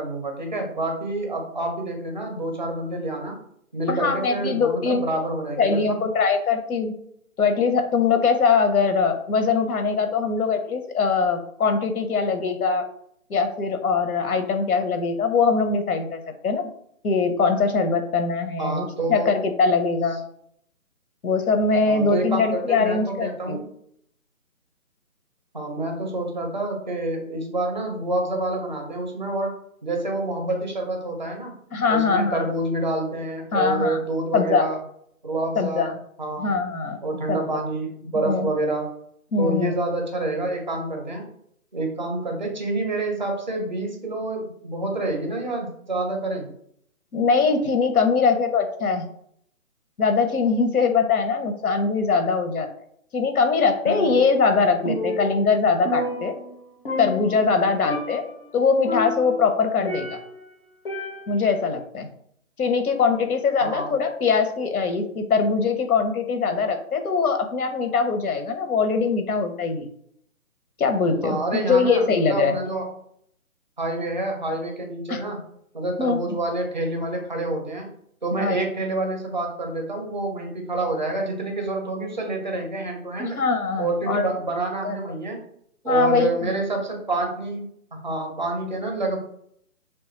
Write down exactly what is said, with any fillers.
लूंगा, ठीक है। बाकी अब आप भी देख लेना, दो चार बंदे ले आना, मिल हाँ, करके मैं भी फिर दो दोनों तरफ तीन बराबर हो जाएंगे, सहेलियों ऐसा। को ट्राई करती हूँ। तो एटलीस्ट तुम लोग कैसा, अगर अ, वजन उठाने का, तो हम लोग एटलीस्ट क्वांटिटी क्या लगेगा या फिर और आइटम क्या लगेगा वो हम लोग डिसाइड कर सकते हैं ना, कि कौन सा शरबत करना है, हाँ तो शक्कर कितना लगेगा, वो सब मैं हाँ दो तो एक तीन काम करते लड़की हैं, मैं अरेंज तो कहता करती हूँ। हूँ, हाँ मैं तो सोच रहा था कि इस बार ना रुआ अफ़ज़ा वाला बनाते हैं उसमें, और जैसे वो मोहब्बती शरबत होता है ना, हाँ हाँ उसमें हाँ तरबूज भी डालते हैं हाँ और हाँ। दूध सब्जा। वगैरह, रुआ अफ़ज़ा, सब्जा। हाँ, हाँ हाँ और ठंडा सब्जा। पानी, बर्फ हम्म वगैरह। तो ये हम्म। ज्यादा अच्छा रहेगा, एक काम करते हैं, एक काम करते हैं, चीनी मेरे हिसाब से बीस किलो बहुत रहेगी ना, या ज्यादा करें? नहीं, चीनी कम ही रखे तो अच्छा है। ज्यादा चीनी से पता है ना नुकसान भी ज्यादा हो जाता है। चीनी कम ही रखते हैं, ये ज्यादा रख लेते हैं, कलिंगर ज्यादा काटते हैं, तरबूजा ज्यादा डालते हैं, तो वो मिठास वो प्रॉपर कर देगा, मुझे ऐसा लगता है। चीनी की क्वांटिटी से ज्यादा हाँ थोड़ा प्याज की अ, इसकी तरबूजे की क्वांटिटी ज्यादा रखते हैं, तो वो अपने आप मीठा हो जाएगा ना, वो ऑलरेडी मीठा होता ही है। क्या बोलते हो, हाँ, अरे मुझे यहाँ ना ये सही लग मतलब रहा अपना है। जो हाईवे है, हाईवे के नीचे ना मतलब तरबूज हम्म। वाले ठेले वाले खड़े होते हैं, तो मैं हाँ एक ठेले वाले से बात कर लेता हूँ, वो वहीं पे खड़ा हो जाएगा, जितने की जरूरत होगी उससे लेते रहेंगे हैंड टू हैंड। हाँ। और क्योंकि और ब- बनाना हमने वही है। हाँ और वही। मेरे हिसाब से पानी, हाँ पानी के ना लगभग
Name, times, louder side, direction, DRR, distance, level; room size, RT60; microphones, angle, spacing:
voice 1, 0.0-3.4 3.7-6.0 18.6-19.3 21.9-23.7 25.5-29.5 29.8-31.5 31.9-34.8 35.2-35.9 36.2-36.5 37.0-38.9 39.4-41.2 41.7-46.5 63.6-63.9 71.2-72.9 73.8-75.4 75.7-77.9 78.2-83.4 83.8-85.4 85.8-87.6 87.9-89.2, right 2 dB, 35° right, 2 dB, 0.5 m, -27 dB
voice 2, 3.9-5.1 5.6-6.9 7.4-12.9 13.3-16.7 17.0-20.2 21.2-23.6 31.7-32.4 33.5-34.0 34.3-34.7 35.6-35.9 36.4-37.0 37.3-37.4 38.2-38.5 39.3-39.7 47.1-49.1 50.0-52.7 53.1-56.3 57.0-58.2 58.5-60.2 61.3-62.1 62.6-69.9 70.8-72.6 75.1-75.2 76.0-76.2 78.4-78.6 83.2-84.3 84.8-85.0 85.8-86.3, left 5 dB, 90° left, 7 dB, 0.7 m, -22 dB
Percussion, 53.9-54.5 54.9-56.6 56.9-57.6 57.9-58.4 58.9-60.4 60.9-61.5, left 1 dB, 45° left, 0.4 m, -31 dB
3.1 x 2.2 x 3.0 m, 0.69 s
figure-of-eight pair, 160°, 42 cm